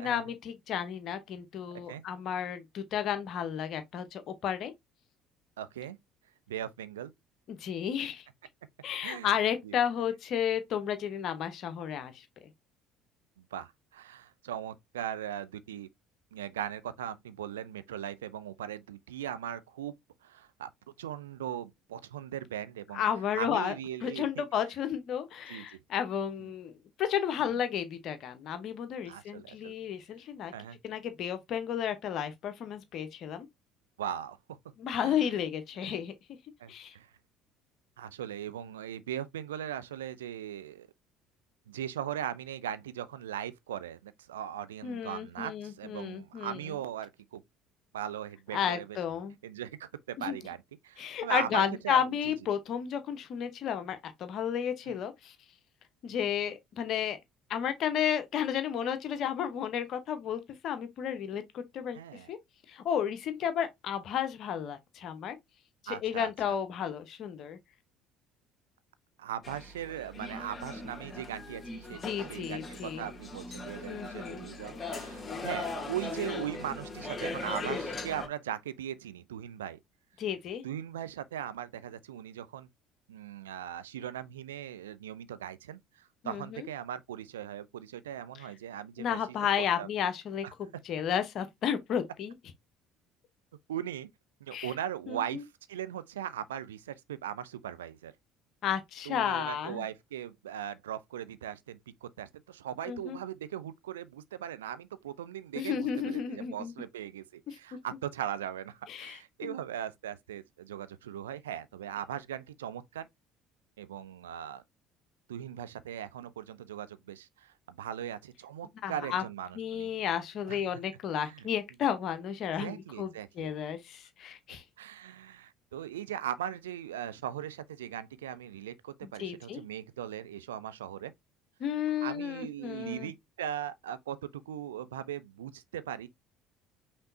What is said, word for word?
না আমি ঠিক জানি না। কিন্তু ওকে। আমার দুই টা গান ভাল লাগে। একটা হচ্ছে 'ওপারে' ওকে। 'বে অফ বেঙ্গল'। জি। জি। আরেকটা হচ্ছে 'তোমরা যেদিন আমার শহরে আসবে'। বাহ! চমৎকার আ দুই টি অ্যা গানের কথা আপনি বললেন 'মেট্রো লাইফ' এবং 'ওপারের' দুই টিই আমার খুব আ প্রচন্ড পছন্দের ব্যান্ড এবং আমারও আমি আ রিয়েলি প্রচন্ড পছন্দ জি, জি। এবং হুম, প্রচন্ড ভাল হুম। লাগে এই দুই টা গান। আমি বোধহয় আসলে, রিসেন্টলি, আসলে। রিসেন্টলি না হ্যাঁ, হ্যাঁ। কিছুদিন আগে 'বে অফ বেঙ্গল' এর একটা লাইভ পারফরম্যান্স পেয়েছিলাম। ওয়াও! ভালোই লেগেছে। হ্যাঁ। আসলে এবং এই 'বে অফ বেঙ্গল' এর আসলে যে, যে শহরে আমি নেই গানটি যখন লাইভ করে that's O audience hmm, gone hmm, nuts হুম, এবং হুম। আমিও আরকি খুব ভালো হেডব্যাং করে বেশ একদম। এনজয় করতে পারি গানটি। তবে আর আমার ক্ষেত্রে গানটা আম আমি জি, জি। প্রথম যখন শুনেছিলাম আমার এত ভালো হুম। লেগেছিল যে মানে আমার কানে কেন জানি মনে হচ্ছিল যে আমার মনের কথা বলতেছে আমি পুরা রিলেট করতে হ্যাঁ। পারতেছি। ও রিসেন্টলি আবার 'আভাস' ভাল লাগছে আমার। যে এই আচ্ছা, আচ্ছা। গানটাও ভালো, সুন্দর। 'আভাসের' মানে 'আভাস' নামেই যে গানটি আছে সে জি, জি, সেই গানটির জি। কথা আপনি বলছেন যেটা হুম, হুম। 'তুষারঝড়ের বৃষ্টিতে'। হ্যাঁ, ওই যে ওই মানুষটির সাথে এখন 'আভাসকে' আমরা যাকে দিয়ে চিনি 'তুহিন ভাই।' জি, জি। 'তুহিন ভাইয়ের' সাথে আমার দেখা যাচ্ছে উনি যখন উম আ 'শিরোনামহীনে' নিয়মিত গাইছেন, হুম, তখন হুম। থেকে আমার পরিচয় হয়। পরিচয়টা এমন হয় যে আমি যে না ভার্সিটিতে ভাই পড়তাম আমি আসলে খুব জেলাস আপনার প্রতি। উনি উনার হুম, ওয়াইফ হুম। ছিলেন হচ্ছে আমার রিসার্চ পে আমার সুপারভাইজার। তো আচ্ছা। উনি উনাকে ওয়াইফকে আ ড্রপ করে দিতে আসতেন, পিক করতে আসতেন। তো সবাই হুম, তো হুম। ওভাবে দেখে হুট করে বুঝতে পারে না। আমি তো প্রথম দিন দেখেই বুঝতে পেরেছি যে বসরে পেয়ে গেছি। আর তো ছাড়া যাবে না। এভাবে আস্তে, আস্তে যোগাযোগ শুরু হয়। হ্যাঁ, তবে 'আভাস' গানটি চমৎকার এবং আ তুহিন ভাইয়ের সাথে এখনো পর্যন্ত যোগাযোগ বেশ ভালোই আছে। না, চমৎকার একজন মানুষ আপনি উনি। আসলেই অনেক লাকি একটা মানুষ আর আমি এক্সাক্টলি, খুব এক্সাক্টলি। জেলাস। তো এই যে আমার যেই আ শহরের সাথে যে গানটিকে আমি রিলেট করতে পারি জি, সেটা জি। হচ্ছে মেঘদলের 'এসো আমার শহরে।' আমি হুম, হুম। লিরিকটা আ কতটুকু ভাবে বুঝতে পারি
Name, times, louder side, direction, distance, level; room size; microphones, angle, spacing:
voice 1, 0.0-4.7 7.5-8.2 8.8-12.2 22.9-23.7 24.0-30.5 30.8-33.5 34.8-36.1 36.7-36.9 44.8-46.6 48.5-49.4 50.2-50.3 51.0-55.3 56.0-57.2 57.5-62.4 62.7-65.4 65.8-67.6 72.0-73.0 73.9-74.5 80.2-80.6 86.2-86.7 89.0-92.3 94.5-94.7 95.1-95.4 98.6-99.8 102.9-103.2 105.5-106.7 107.5-107.6 108.9-109.5 118.8-119.2 119.5-124.6 129.2-129.6 131.6-133.1, left 9 dB, 50° left, 0.9 m, -33 dB
voice 2, 5.6-6.0 6.5-7.1 9.0-9.3 9.6-9.8 13.4-15.9 16.3-20.0 20.2-20.7 21.0-23.0 23.3-24.5 25.5-25.8 27.4-27.5 29.0-29.7 30.5-30.8 34.0-34.4 34.9-35.4 35.8-36.0 36.6-37.1 38.0-40.9 41.7-47.4 47.9-49.0 49.4-52.3 54.9-55.0 56.1-56.3 61.9-62.3 65.9-66.3 69.2-79.8 80.6-82.7 83.1-89.2 89.6-89.9 90.4-90.8 93.7-94.1 94.4-98.1 99.1-113.1 113.8-114.6 115.3-119.9 120.5-120.6 121.2-121.5 122.6-123.5 124.8-131.1 132.0-136.1, right 10 dB, 75° right, 0.4 m, -39 dB
sound 1, 69.4-78.3, left 2 dB, 30° left, 1.6 m, -39 dB
5.5 x 3.3 x 2.7 m
figure-of-eight pair, 55°, 0 cm